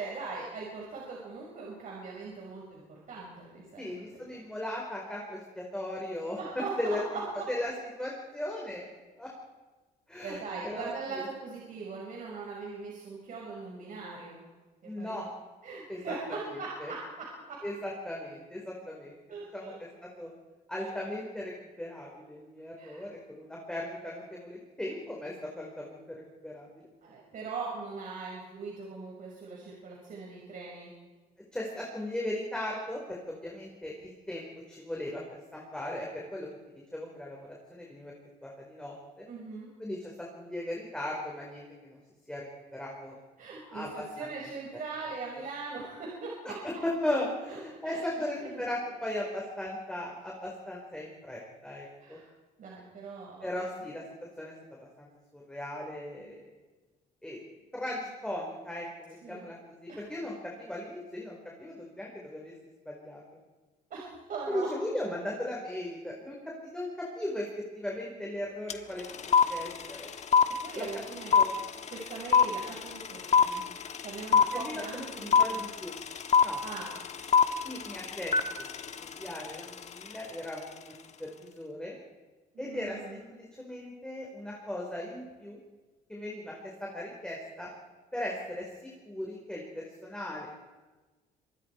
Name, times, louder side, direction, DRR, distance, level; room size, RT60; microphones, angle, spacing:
voice 1, 0.0-4.2 6.4-7.5 10.2-14.4 14.8-15.2 15.6-17.6 19.3-19.8 20.8-20.9 22.8-23.1 27.0-30.9 39.3-39.7 43.4-46.6 47.5-47.6 47.8-48.0 48.4-48.6 52.0-52.2 52.6-53.5 59.2-59.5 59.9-60.0 63.9-64.7 70.5-71.4 71.9-73.6 74.0-75.7 76.6-76.9 82.5-83.2, right 4 dB, 55° right, -2 dB, 5.7 m, -40 dB
voice 2, 3.8-6.4 6.8-7.0 7.5-7.7 8.0-8.9 9.2-9.3 10.1-10.9 11.1-11.3 14.8-15.3 15.9-16.0 16.4-16.9 17.6-19.2 19.5-19.7 20.2-20.3 20.7-21.5 21.8-26.9 31.5-36.5 36.9-38.1 38.4-39.3 39.8-42.0 42.3-43.2 43.7-44.5 46.4-52.2 53.4-54.0 54.4-54.5 55.0-55.1 55.3-56.5 57.2-57.4 57.7-62.5 62.8-63.2 64.5-67.5 67.8-69.0 69.5-70.1 70.7-70.8 71.3-71.7 74.5-75.9 76.4-76.6 77.6-80.9 81.2-82.0 82.6-85.6 86.1-87.7 88.1-90.5, left 1 dB, 5° left, -3 dB, 4.8 m, -37 dB
sound 1, 68.7-68.8 69.0-80.2, left 6 dB, 40° left, 1.4 m, -24 dB
26.0 x 22.0 x 4.7 m, 1.2 s
cardioid pair, 110°, 17 cm